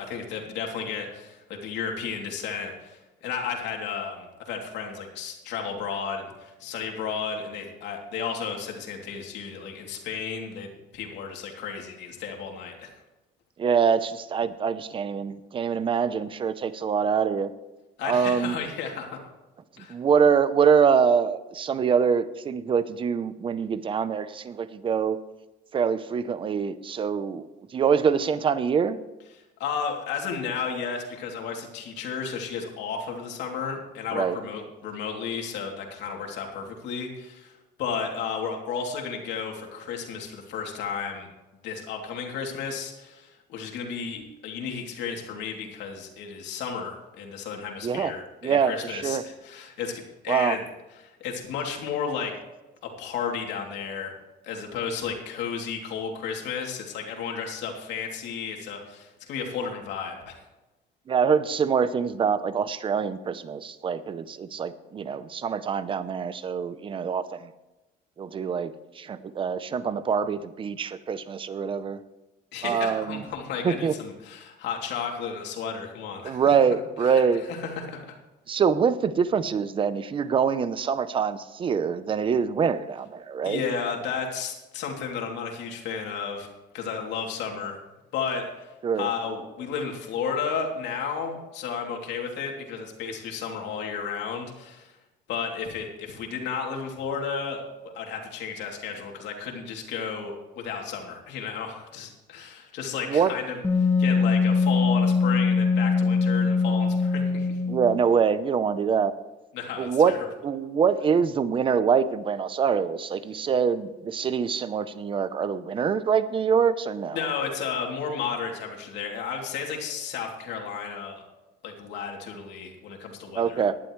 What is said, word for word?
I think they definitely get like the European descent. And I, I've had uh, I've had friends like travel abroad, and study abroad, and they I, they also said the same thing as you. That like in Spain, they, people are just like crazy. They stay up all night. Yeah, it's just I, I just can't even can't even imagine. I'm sure it takes a lot out of you. I um, know, yeah. What are what are uh, some of the other things you like to do when you get down there? It seems like you go fairly frequently. So do you always go the same time of year? Uh, as of now, yes, because my wife's a teacher, so she gets off over the summer, and I right. work remote, remotely, so that kind of works out perfectly. But uh, we're, we're also going to go for Christmas for the first time this upcoming Christmas, which is going to be a unique experience for me because it is summer in the Southern Hemisphere. Yeah, yeah, Christmas. For sure. It's wow. and it's much more like a party down there as opposed to like cozy, cold Christmas. It's like everyone dresses up fancy. It's a it's gonna be a full different vibe. Yeah, I heard similar things about like Australian Christmas, like cause it's it's like you know summertime down there, so you know often you'll do like shrimp uh, shrimp on the Barbie at the beach for Christmas or whatever. Yeah, um, I'm like I need some hot chocolate and a sweater. Come on. Right, right. So with the differences then, if you're going in the summer times here, then it is winter down there, right? Yeah, that's something that I'm not a huge fan of because I love summer. But sure. uh, we live in Florida now, so I'm okay with it because it's basically summer all year round. But if it if we did not live in Florida, I'd have to change that schedule because I couldn't just go without summer, you know? Just just like what? kind of get like a fall and a spring and then back to winter and then fall and spring. Yeah, no way. You don't want to do that. No, what terrible. What is the winter like in Buenos Aires? Like you said, the city is similar to New York. Are the winters like New York's or no? No, it's a more moderate temperature there. I would say it's like South Carolina, like latitudinally when it comes to weather. Okay.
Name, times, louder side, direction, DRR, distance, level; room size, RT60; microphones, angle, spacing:
voice 1, 0.0-12.9 18.0-19.3 19.8-19.9 29.6-41.3 41.6-50.6 51.0-52.4 52.8-54.1 54.4-60.5 72.5-76.5 77.0-77.2 77.7-78.2 83.4-86.5 86.7-87.8 88.1-95.0 95.3-107.6 109.5-110.2 117.1-121.2 121.6-123.6, left 6 dB, 80° left, 1 dB, 2.9 m, -33 dB
voice 2, 13.6-17.5 18.0-18.6 19.9-25.2 25.7-29.0 34.1-34.4 47.8-48.1 48.4-49.2 50.3-50.6 61.1-67.5 68.2-72.0 72.6-73.2 73.6-73.9 76.2-77.4 78.5-83.6 88.8-89.1 103.0-103.3 107.7-109.1 109.8-110.2 110.4-117.2 123.3-123.7, right 6 dB, 30° right, 14 dB, 0.7 m, -24 dB
Wind instrument woodwind instrument, 103.6-108.1, left 4 dB, 10° left, 1.2 m, -22 dB
18.5 x 11.5 x 3.2 m, 1.0 s
cardioid pair, 160°, 18 cm